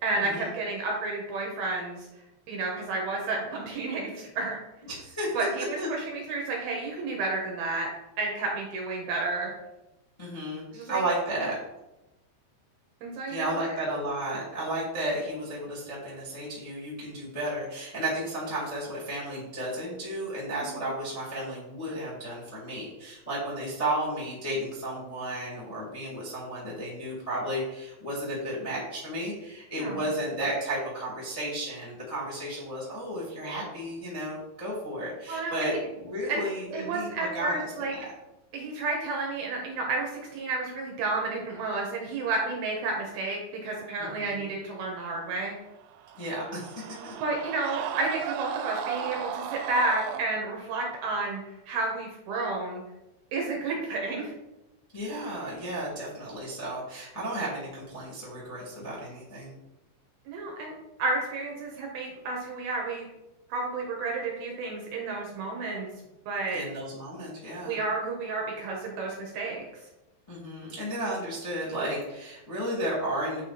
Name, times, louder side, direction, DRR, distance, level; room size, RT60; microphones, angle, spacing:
voice 1, 0.0-2.1 2.5-4.6 5.3-7.9 8.2-9.5 10.7-11.0 13.0-13.8 20.6-20.9 29.8-30.0 35.3-35.8 36.3-36.4 36.7-37.9 38.5-45.6 47.2-52.8 53.3-54.3 60.3-60.7 61.0-63.1 63.5-65.9 66.3-66.6 67.6-69.6, right 3 dB, 75° right, -1 dB, 2.6 m, -31 dB
voice 2, 4.9-5.4 5.8-5.9 10.2-11.6 13.3-38.1 44.0-44.5 46.2-47.1 54.9-59.5 66.5-67.8 70.3-73.4, right 1 dB, 15° left, -7 dB, 1.0 m, -33 dB
Screaming, 45.8-50.3, right 9 dB, 90° right, 2.9 m, -35 dB
8.7 x 3.4 x 4.3 m, 0.96 s
omnidirectional pair, 5.2 m